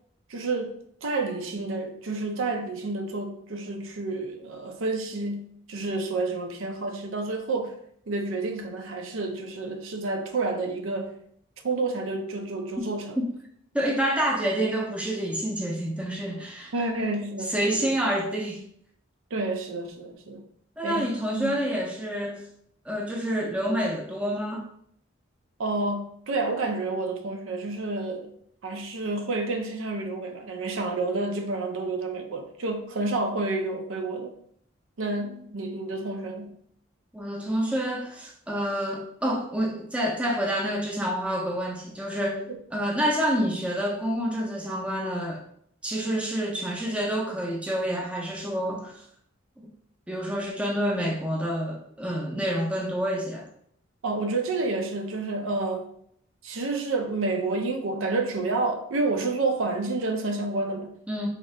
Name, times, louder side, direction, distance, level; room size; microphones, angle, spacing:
voice 1, 0.3-7.8 8.1-11.1 11.6-13.2 16.7-17.7 19.3-20.4 20.8-21.6 25.6-28.3 28.6-34.3 35.0-36.5 42.5-42.6 54.0-55.9 56.4-60.9, right 3 dB, 80° right, 0.5 m, -29 dB
voice 2, 13.7-16.7 17.5-18.7 20.8-22.5 22.9-24.6 37.1-45.4 45.8-49.0 49.6-49.7 50.1-53.5 61.1-61.3, equal, 5° right, 0.5 m, -28 dB
3.5 x 2.8 x 3.2 m
head